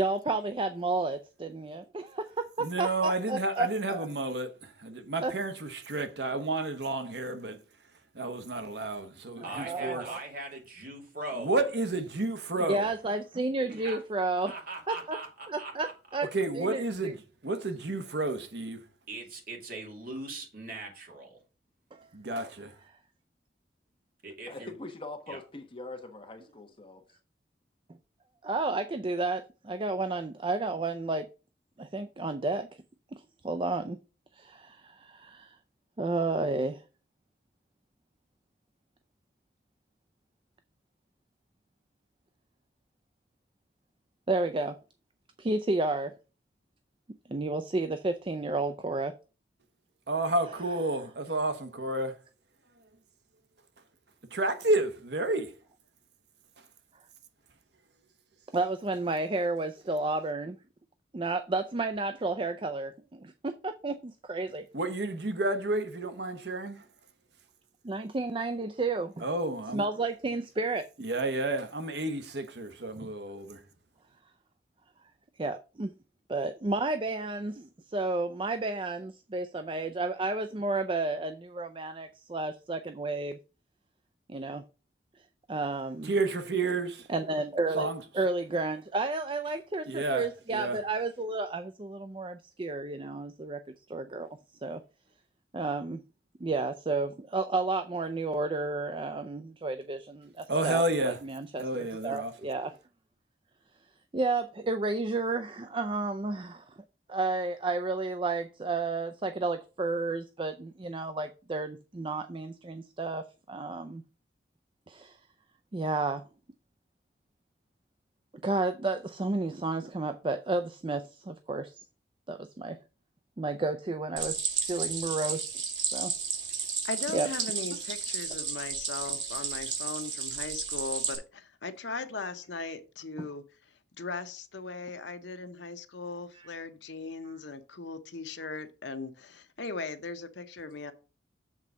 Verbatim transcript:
Y'all probably had mullets, didn't you? No, I didn't have, I didn't have a mullet. I did, my parents were strict. I wanted long hair, but that was not allowed. So I had, I had a Jufro. What is a Jufro? Yes, I've seen your Jufro. Okay, what is a what's a Jufro, Steve? It's it's a loose natural. Gotcha. If I think we should all post yeah. P T Rs of our high school selves. Oh, I could do that. I got one on. I got one like I think on deck. Hold on. Oh. Yeah. There we go. P T R. And you will see the fifteen-year-old Cora. Oh, how cool. That's awesome, Cora. Attractive. Very. That was when my hair was still auburn. Not that's my natural hair color. It's crazy. What year did you graduate, if you don't mind sharing? nineteen ninety-two. Oh. I'm, Smells like Teen Spirit. Yeah, yeah. I'm an eighty-sixer, so I'm a little older. Yeah. But my bands, so my bands, based on my age, I, I was more of a, a new romantic slash second wave, you know. Um, Tears for Fears, and then early, songs. early grunge. I I like Tears yeah, for Fears, yeah, yeah, but I was a little I was a little more obscure, you know. I was the record store girl, so um, yeah, so a, a lot more New Order, um, Joy Division. Oh hell yeah, like Manchester hell yeah, they're awesome. Yeah, yep, Erasure. Um, I I really liked uh, Psychedelic Furs, but you know, like they're not mainstream stuff. Um, Yeah. God, that so many songs come up, but oh, the Smiths, of course. That was my my go-to when I was feeling morose. So I don't yep. have any pictures of myself on my phone from high school, but I tried last night to dress the way I did in high school, flared jeans and a cool t-shirt. And anyway, there's a picture of me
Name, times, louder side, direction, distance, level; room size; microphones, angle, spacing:
voice 1, 0.0-4.1 5.2-5.3 9.4-10.2 12.7-14.5 14.9-15.2 15.5-16.3 16.5-17.1 21.9-22.1 28.4-31.3 31.8-32.7 33.1-34.0 34.3-35.6 36.0-36.8 44.3-44.8 45.4-46.1 47.3-49.1 58.5-60.6 61.1-64.7 67.8-69.2 69.7-70.9 75.4-75.9 76.3-83.4 84.3-84.6 85.5-86.1 87.1-87.9 88.1-93.6 93.9-94.3 94.6-94.8 95.5-96.0 96.4-101.6 101.9-102.7 104.1-106.7 107.1-114.0 114.9-115.2 115.7-116.3 118.4-121.8 122.3-122.8 123.4-124.4 124.7-125.6 125.9-126.1 127.1-127.3 136.4-136.5, right 3 dB, 30° right, 0.4 m, -32 dB
voice 2, 2.6-7.6 8.1-10.0 11.4-12.9 16.3-18.8 22.1-22.7 50.1-52.2 54.3-55.5 64.7-66.8 69.2-69.9 71.0-73.6 86.0-87.1 87.7-88.0 89.9-90.8 100.5-101.2 101.6-102.3, right 2 dB, 70° right, 1.0 m, -31 dB
voice 3, 9.4-11.5 13.7-14.0 14.4-15.9 19.1-21.4 24.2-24.7 25.3-25.4, right 2 dB, 50° right, 2.5 m, -41 dB
voice 4, 24.5-27.0, left 2 dB, 30° left, 1.2 m, -42 dB
Stream, 124.2-131.2, right 6 dB, 85° right, 2.3 m, -33 dB
voice 5, 126.8-133.4 134.0-140.9, left 3 dB, 85° left, 0.9 m, -38 dB
7.4 x 4.0 x 6.1 m
head